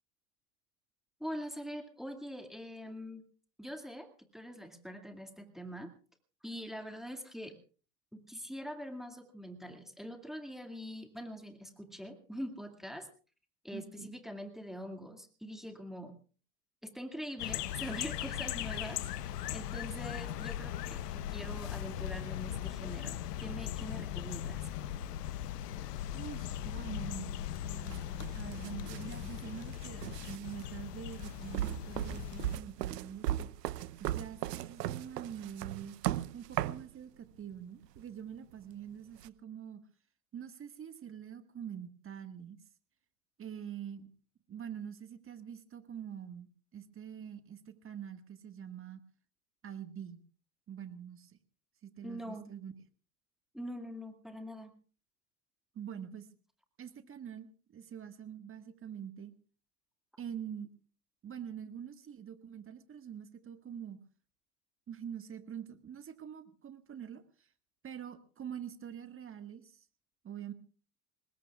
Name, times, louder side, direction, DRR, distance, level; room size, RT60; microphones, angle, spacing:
voice 1, 1.2-3.2 3.6-5.9 6.4-7.6 8.1-13.1 13.6-16.1 16.8-24.7 52.0-52.5 53.5-54.7 56.0-56.1, equal, ahead, 5 dB, 2.2 m, -44 dB
voice 2, 13.7-14.1 26.1-27.3 27.6-33.5 34.0-36.0 36.3-39.8 40.3-42.6 43.4-44.1 44.5-49.0 49.6-50.2 50.7-51.4 51.8-52.7 55.7-56.3 56.8-59.3 60.2-60.7 61.2-64.0 64.9-67.5 67.8-69.9 70.2-70.5, right 9 dB, 25° right, 8 dB, 1.6 m, -45 dB
Afternoon Birds, 17.4-32.6, left 11 dB, 75° left, 1.2 m, -39 dB
sound 1, 24.5-32.4, left 3 dB, 15° left, 5.2 m, -67 dB
sound 2, 27.9-36.9 37.8-38.0 39.2-39.3, right 13 dB, 85° right, 0.8 m, -38 dB
26.0 x 20.5 x 2.4 m, 0.38 s
hypercardioid pair, 95°, 47 cm